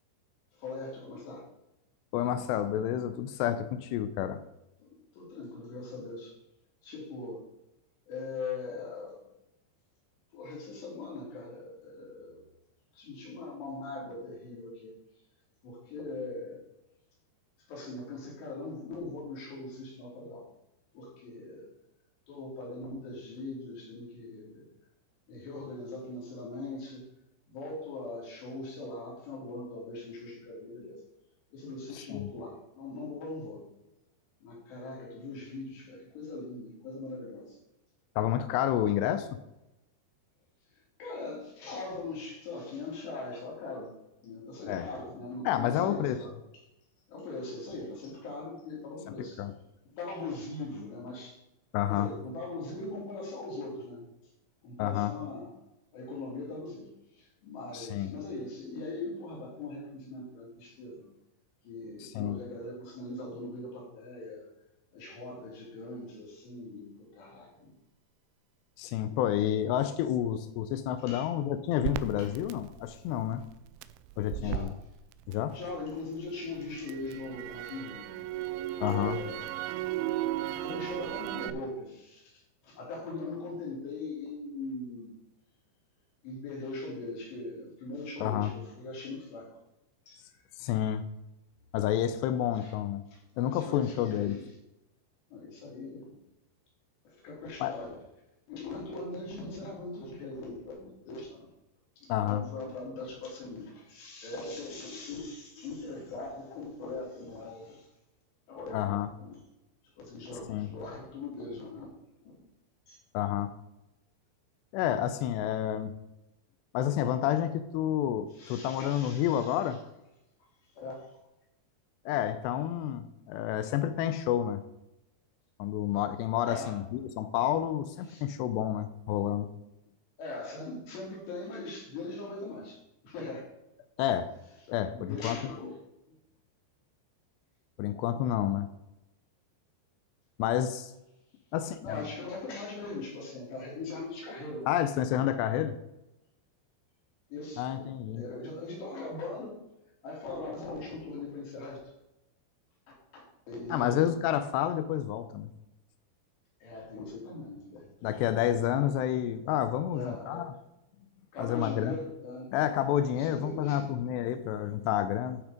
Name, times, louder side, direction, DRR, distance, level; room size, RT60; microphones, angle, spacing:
voice 1, 0.6-1.5 4.8-6.4 6.8-7.5 8.1-9.3 10.3-12.4 12.9-15.0 15.6-16.6 17.7-20.5 20.9-21.7 22.3-24.7 25.3-27.0 27.5-31.0 31.5-33.7 34.4-37.6 41.0-43.9 44.2-46.4 47.1-49.4 49.9-51.4 51.9-54.1 54.6-55.6 55.9-56.9 57.1-61.1 61.6-64.5 64.9-67.7 71.0-71.3 72.2-72.3 74.4-74.7 75.5-78.1 78.8-79.5 80.4-85.2 86.2-89.5 90.1-90.2 92.6-92.7 93.1-94.5 95.3-96.2 97.1-98.0 98.5-101.5 102.0-107.9 108.5-109.4 109.8-112.4 112.9-113.0 118.3-119.6 120.6-120.9 126.5-126.8 128.1-128.3 130.2-133.5 134.9-135.8 136.1-136.2 141.8-144.7 147.3-147.7 148.1-149.6 150.0-151.8 152.9-154.1 156.6-158.5 159.9-160.5 161.3-162.5 163.2-163.8, left 2 dB, 65° left, -2 dB, 5.2 m, -41 dB
voice 2, 2.1-4.4 31.9-32.3 38.2-39.3 44.7-44.9 45.5-46.2 49.4-49.5 51.7-52.1 54.8-55.1 57.7-58.1 62.0-62.4 68.8-73.4 74.2-74.7 75.3-75.6 78.8-79.2 88.2-88.5 90.6-91.1 91.7-93.0 93.4-94.4 97.6-97.7 102.1-102.4 108.7-109.1 110.5-110.7 113.1-113.5 114.7-115.9 116.7-119.8 122.1-124.6 125.6-129.5 134.0-134.3 134.7-135.7 137.8-138.7 140.4-140.9 141.5-142.0 144.7-145.8 147.6-148.2 153.7-155.5 158.0-160.5 161.4-162.0 162.5-165.4, left 11 dB, 80° left, 10 dB, 2.5 m, -29 dB
Crackle, 71.8-76.0 76.4-81.5, right 12 dB, 90° right, 3.0 m, -36 dB
12.0 x 6.1 x 5.1 m, 0.89 s
omnidirectional pair, 5.4 m